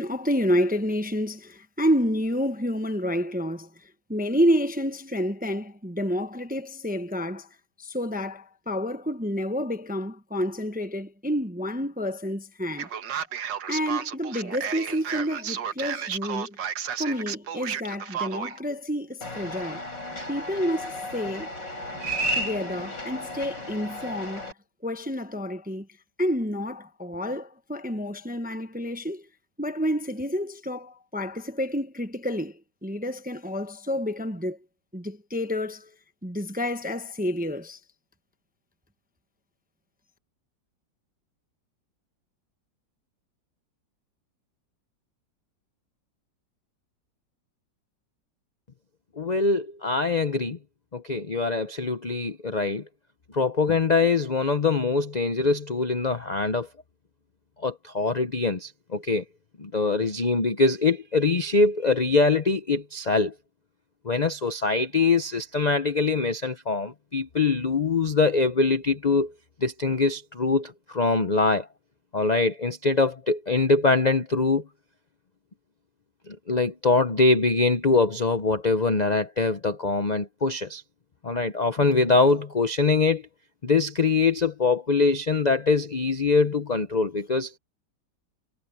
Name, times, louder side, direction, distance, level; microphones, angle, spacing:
voice 1, 0.0-3.7 4.1-7.5 7.8-12.9 13.7-16.6 17.0-19.8 20.3-21.5 22.3-24.5 24.8-25.9 26.2-29.3 29.6-34.6 34.9-35.9 36.2-37.8, equal, 10° right, 0.6 m, -29 dB
Male speech man speaking, 12.8-18.6, right 8 dB, 80° right, 1.9 m, -32 dB
sound 1, 19.2-24.5, equal, 75° left, 8.5 m, -33 dB
voice 2, 49.2-50.6 50.9-52.8 53.3-56.7 57.6-59.2 59.6-63.3 64.0-69.3 69.6-71.7 72.1-74.7 76.3-80.8 81.2-83.2 83.6-87.5, left 3 dB, 40° left, 0.5 m, -23 dB
omnidirectional pair, 1.9 m